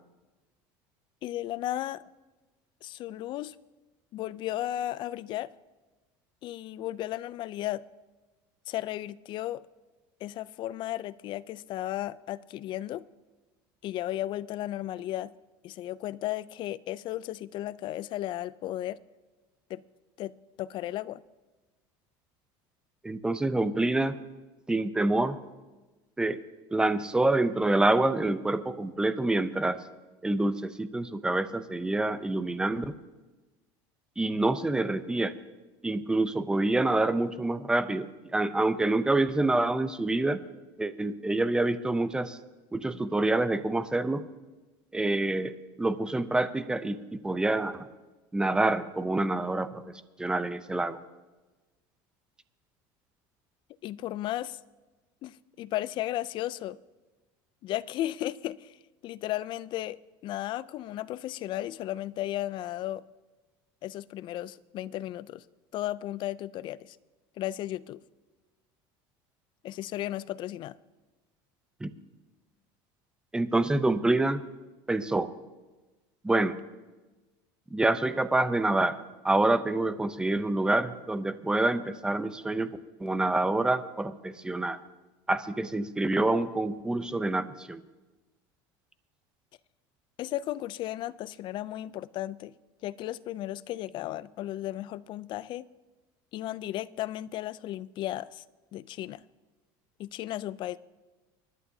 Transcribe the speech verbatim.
y de la nada su luz volvió a, a brillar y volvió a la normalidad. Se revirtió esa forma derretida que estaba adquiriendo y ya había vuelto a la normalidad. Y se dio cuenta de que ese dulcecito en la cabeza le daba el poder de, de tocar el agua. Entonces Don Plina, sin temor, se lanzó adentro del agua en el cuerpo completo mientras el dulcecito en su cabeza seguía iluminando y no se derretía, incluso podía nadar mucho más rápido. Aunque nunca hubiese nadado en su vida, ella había visto muchas, muchos tutoriales de cómo hacerlo, eh, lo puso en práctica y, y podía nadar como una nadadora profesional en ese lago. Y por más, y parecía gracioso, ya que literalmente nadaba como una profesional y solamente había nadado esos primeros veinte minutos, todo a punta de tutoriales. Gracias, YouTube. Esta historia no es patrocinada. Entonces Don Plina pensó, bueno, ya soy capaz de nadar, ahora tengo que conseguir un lugar donde pueda empezar mi sueño como nadadora profesional. Así que se inscribió a un concurso de natación. Ese concurso de natación era muy importante, ya que los primeros que llegaban o los de mejor puntaje iban directamente a las Olimpiadas de China. Y China es un país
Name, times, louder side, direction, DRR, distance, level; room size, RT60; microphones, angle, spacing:
voice 1, 1.2-2.1 2.8-3.6 4.1-5.5 6.4-7.9 8.7-9.6 10.2-13.0 13.8-15.3 15.6-19.0 19.7-19.8 20.2-21.2 53.8-54.6 55.2-56.8 57.6-58.8 59.0-63.0 63.8-65.4 65.7-67.0 67.4-68.0 69.6-70.8 90.2-92.5 92.8-95.7 96.3-98.4 98.7-99.2 100.0-100.8, left 14 dB, 40° left, 18 dB, 0.4 m, -35 dB
voice 2, 23.0-24.2 24.7-25.4 26.2-26.4 26.7-29.8 30.2-32.9 34.2-35.3 35.8-38.1 38.3-40.4 40.8-42.4 42.7-44.2 44.9-47.0 47.2-47.8 48.3-49.8 50.2-51.0 71.8-71.9 73.3-74.4 74.9-75.3 76.2-76.5 77.7-79.0 79.2-82.7 83.0-84.8 85.3-87.8, right 2 dB, 5° right, 12 dB, 0.5 m, -27 dB
25.0 x 11.0 x 2.7 m, 1.2 s
supercardioid pair, 135°, 12 cm